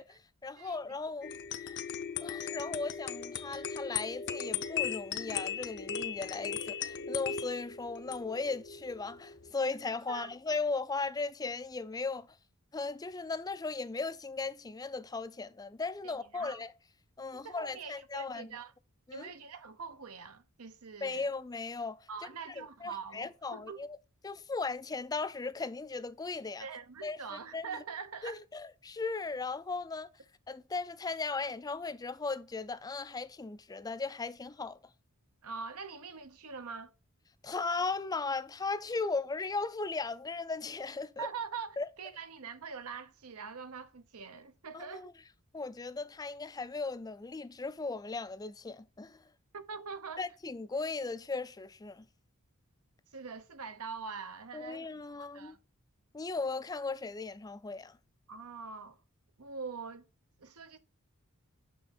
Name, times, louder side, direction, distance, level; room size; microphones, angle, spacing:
voice 1, 0.0-1.8 2.2-12.4 12.7-16.7 17.2-18.5 19.1-19.3 21.0-22.0 22.5-24.0 24.2-26.7 27.0-27.7 28.2-30.1 30.5-34.8 37.4-41.3 41.8-41.9 44.7-45.1 45.5-49.2 50.2-52.1 54.5-55.6 56.1-58.0, left 4 dB, 15° left, 0.4 m, -37 dB
sound 1, 1.2-9.5, left 7 dB, 50° left, 0.7 m, -38 dB
voice 2, 16.0-16.6 17.3-18.7 19.1-21.3 22.1-23.8 26.6-28.4 35.4-36.9 41.2-45.1 49.5-50.2 53.1-55.6 58.3-59.0 59.4-60.1 60.4-60.8, right 5 dB, 85° right, 1.0 m, -43 dB
6.9 x 6.0 x 4.2 m
head